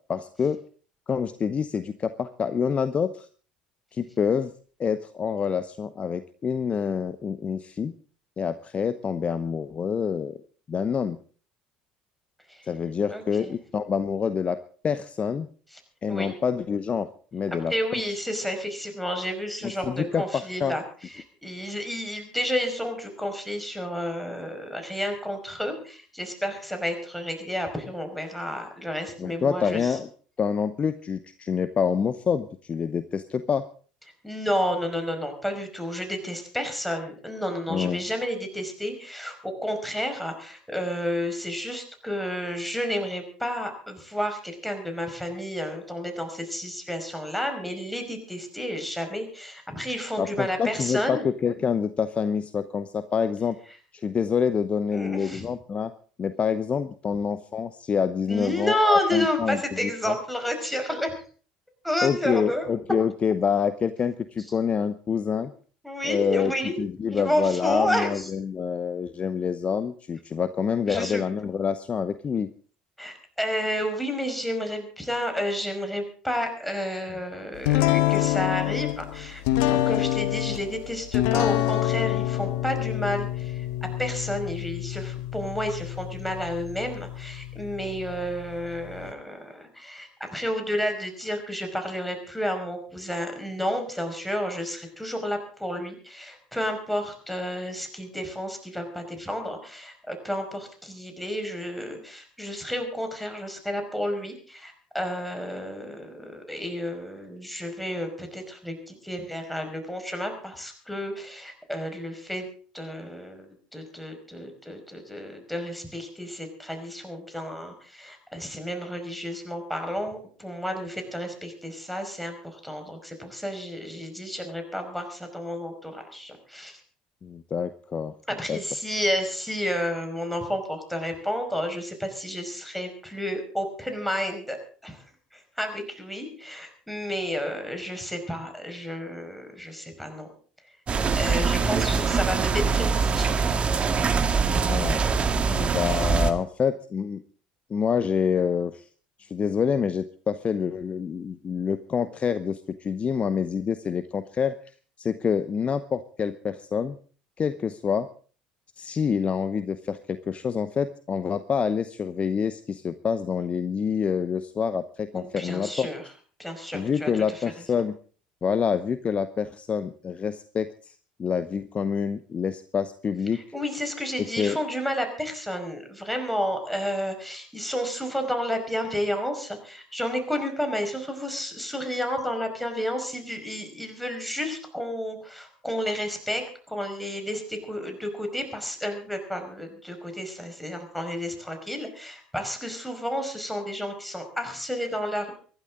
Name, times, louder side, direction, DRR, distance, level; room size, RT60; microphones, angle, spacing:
voice 1, 0.1-0.6 1.1-3.3 3.9-4.5 4.8-7.9 8.4-10.4 10.7-11.2 12.6-15.5 16.0-17.7 19.6-20.8 29.2-30.1 30.4-33.7 37.7-38.0 50.2-53.6 53.9-55.9 56.2-60.1 62.0-65.5 66.0-66.5 66.8-72.5 127.2-128.1 128.5-128.6 144.7-145.0 145.4-147.2 147.7-148.9 149.2-154.5 155.0-157.0 157.4-158.1 158.8-165.9 166.7-168.0 168.4-173.4 174.2-174.6, left 6 dB, 35° left, 13 dB, 0.8 m, -27 dB
voice 2, 13.1-13.5 16.1-16.4 17.7-30.0 34.2-51.3 54.9-55.5 58.3-61.2 61.8-62.7 65.8-68.3 70.9-71.2 73.0-112.5 112.7-126.8 128.4-134.6 134.8-135.0 135.3-140.3 141.1-143.6 145.9-146.1 165.1-166.0 166.4-167.4 173.3-195.3, equal, ahead, 4 dB, 5.4 m, -31 dB
sound 1, 77.6-89.1, left 14 dB, 65° left, 1.3 m, -27 dB
sound 2, 140.9-146.3, right 5 dB, 30° right, 1.7 m, -23 dB
24.0 x 12.0 x 3.8 m, 0.42 s
figure-of-eight pair, 60°, 4 cm